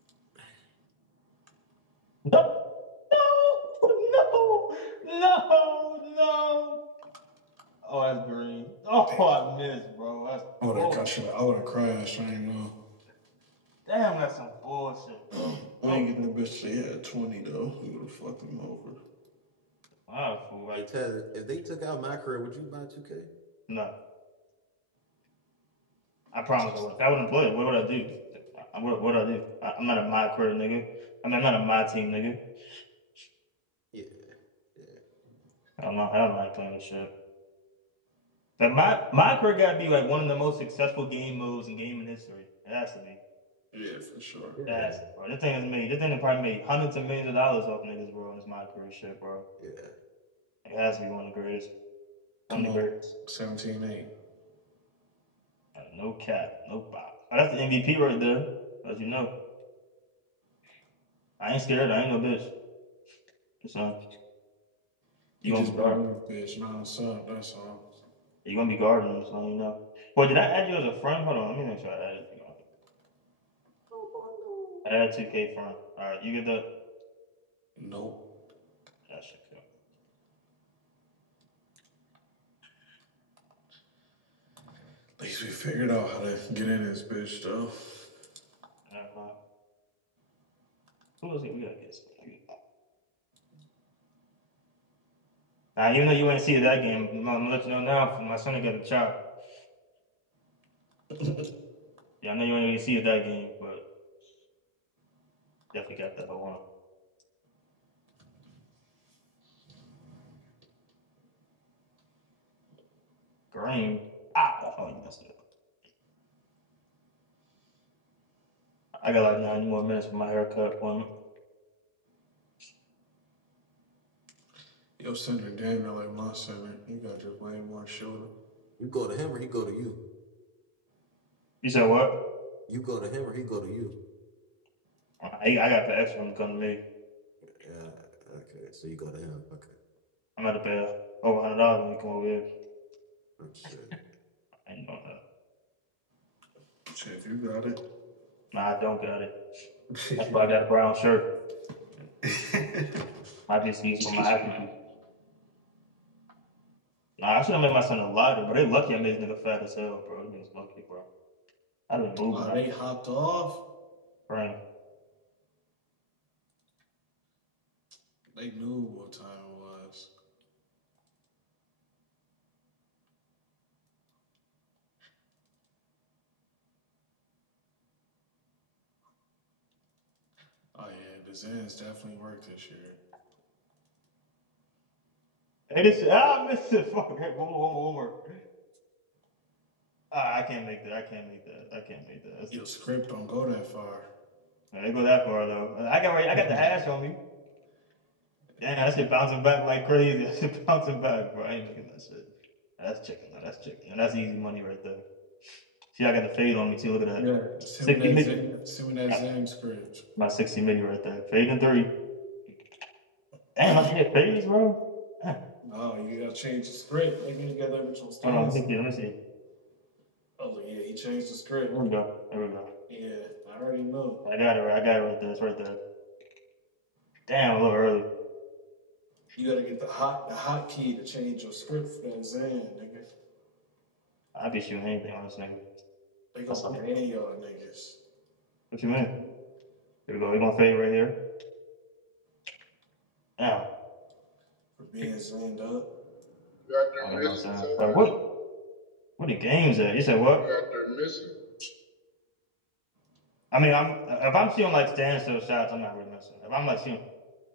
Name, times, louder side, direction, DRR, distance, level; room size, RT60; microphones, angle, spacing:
voice 1, 3.1-6.8 7.8-10.4 10.7-10.9 13.9-15.5 15.9-16.0 20.1-20.8 23.7-23.9 26.3-28.1 28.7-30.8 31.2-32.8 33.2-33.3 35.8-37.1 38.6-43.2 44.7-44.9 45.2-49.4 50.6-51.7 52.5-52.9 55.7-58.5 58.8-59.3 61.4-62.5 63.6-63.9 65.4-66.0 68.5-72.5 74.8-76.6 79.1-79.3 88.9-89.3 91.2-91.7 95.8-99.1 102.2-103.8 105.7-106.6 113.5-114.0 114.3-115.0 119.0-121.1 122.6-122.7 131.6-132.1 135.2-136.8 140.4-140.9 141.2-142.4 144.7-145.2 148.5-149.3 149.5-149.7 150.3-151.2 153.5-154.4 157.2-161.0 161.9-162.6 164.3-164.6 185.7-188.4 190.1-192.5 194.7-197.2 198.6-202.2 202.8-205.0 205.4-205.6 206.0-207.2 207.9-208.2 209.1-209.2 210.2-211.9 213.6-214.8 215.2-215.4 218.2-219.1 221.7-222.0 222.3-222.7 224.3-225.8 227.3-228.0 234.3-235.6 236.5-236.8 238.7-239.1 240.1-241.1 243.4-243.6 247.0-248.1 249.2-250.4 251.6-251.7 253.5-257.0, equal, 25° left, 0 dB, 1.9 m, -26 dB
voice 2, 10.6-12.7 15.3-19.0 26.3-26.4 26.8-26.9 35.3-35.4 43.7-44.6 52.5-52.9 53.3-54.1 65.4-67.8 77.8-78.1 83.7-83.8 84.6-88.3 101.1-101.5 109.7-110.4 124.5-124.7 125.0-128.3 146.9-147.8 149.9-150.6 151.7-153.5 154.0-155.0 162.3-163.6 168.3-170.1 180.7-183.0 192.5-194.1 196.3-196.6 207.2-210.0 213.6-213.9 215.6-218.7 220.4-221.8 222.9-224.2 229.4-233.1 236.3-238.0 239.2-239.3 244.8-245.9, equal, 35° right, 2 dB, 1.8 m, -33 dB
voice 3, 20.7-23.3 33.9-34.1 34.8-35.0 44.6-45.0 49.6-49.9 73.9-74.8 128.8-130.0 132.7-133.9 137.6-139.4 143.4-143.9, right 2 dB, 50° right, 3 dB, 1.5 m, -36 dB
voice 4, 246.7-248.0 250.5-251.3, left 2 dB, 45° left, 1 dB, 2.0 m, -30 dB
25.0 x 12.0 x 3.0 m, 1.4 s
omnidirectional pair, 1.1 m